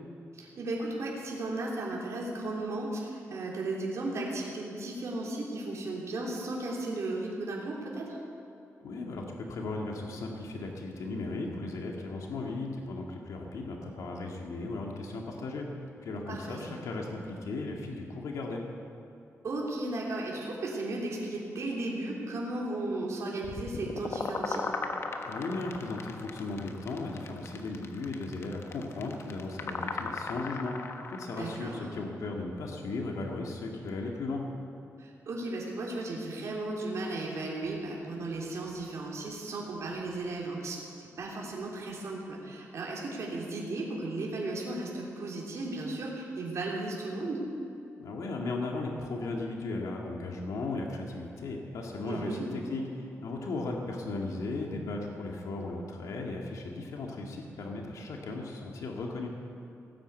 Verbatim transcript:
Eh ben écoute, ouais, si tu en as, ça m'intéresse grandement. Heu, tu as des exemples d'activités différenciées qui fonctionnent bien sans casser le rythme d'un cours peut-être? Oui, bah alors tu peux prévoir une version simplifiée d'activités numériques pour les élèves qui avancent moins vite, et pendant que les plus rapides, bah, préparent un résumé ou alors une question à partager. Puis alors comme ça, Parfait ça. chacun reste impliqué et le fil du cours est gardé. OK, d'accord, et tu trouves que c'est mieux d'expliquer dès le début comment vont s'organiser ces temps différenciés? Oui, oui, présenter le fonctionnement des temps, la différence dès le début, et les élèves à comprendre qu'ils avancent à leur rythme sans jugement. En fait, ça rassure ceux D'accord. qui ont peur de ne pas suivre et valorise ceux qui veulent aller plus loin. OK, parce que moi, tu vois, j'ai vraiment du mal à évaluer, bah, pendant les séances différenciées sans comparer les élèves, hein. C'est pas forcément très simple. Alors, est-ce que tu as des idées pour que l'évaluation reste positive, bien sûr, et valorise tout le monde? Ah ouais, met en avant les progrès individuels, hein, l'engagement ou la créativité, et pas seulement la réussite Mmh. technique. Un retour oral personnalisé, des badges pour l'effort ou l'entraide, et afficher différentes réussites permettent à chacun de se sentir reconnu.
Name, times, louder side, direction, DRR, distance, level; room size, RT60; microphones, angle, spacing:
voice 1, 0.3-8.2 16.3-16.7 19.4-24.6 31.4-31.9 35.0-40.8 41.2-47.4 52.1-52.5, right 2 dB, 60° right, -3 dB, 3.3 m, -35 dB
voice 2, 8.8-15.7 16.0-18.6 25.3-30.8 31.1-34.4 48.0-52.4 52.7-59.3, left 3 dB, 85° left, 0 dB, 2.0 m, -36 dB
sound 1, 23.4-31.6, left 4 dB, 55° left, 1.2 m, -37 dB
18.0 x 9.5 x 8.1 m, 2.8 s
wide cardioid pair, 115°, 5 cm